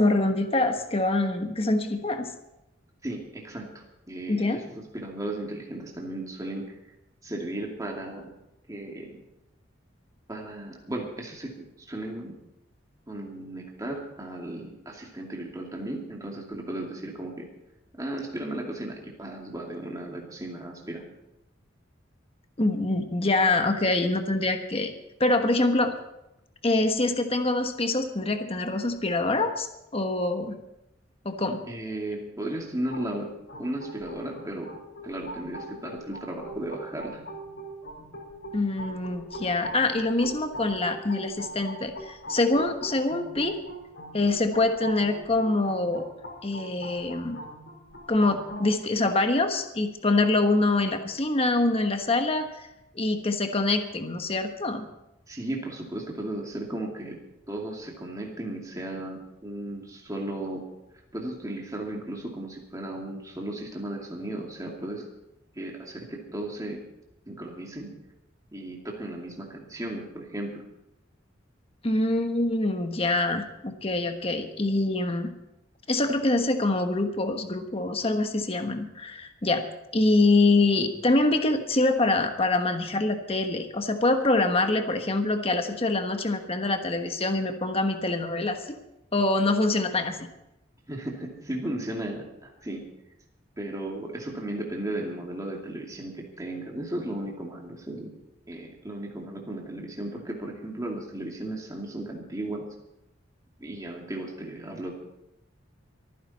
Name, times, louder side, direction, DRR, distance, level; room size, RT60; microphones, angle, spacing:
voice 1, 0.0-2.3 4.3-4.6 22.6-24.9 25.2-25.9 26.6-29.7 29.9-30.6 31.2-31.6 38.5-43.6 44.1-46.1 46.4-47.4 48.1-52.7 52.9-54.8 71.8-75.3 75.9-79.6 79.9-88.8 89.1-90.2, left 2 dB, 30° left, 6 dB, 1.3 m, -25 dB
voice 2, 3.0-6.8 7.2-8.3 8.7-9.2 10.3-12.4 13.1-17.5 17.9-21.0 31.7-33.3 33.6-34.7 35.0-37.2 55.3-57.2 57.5-60.7 61.1-65.0 65.5-66.8 67.3-67.9 68.5-70.6 90.9-92.9 93.6-98.1 98.5-102.6 103.6-104.9, right 1 dB, 20° right, -1 dB, 2.5 m, -35 dB
sound 1, 32.9-48.7, right 1 dB, 70° left, 5.4 m, -41 dB
24.5 x 10.0 x 4.3 m, 0.88 s
head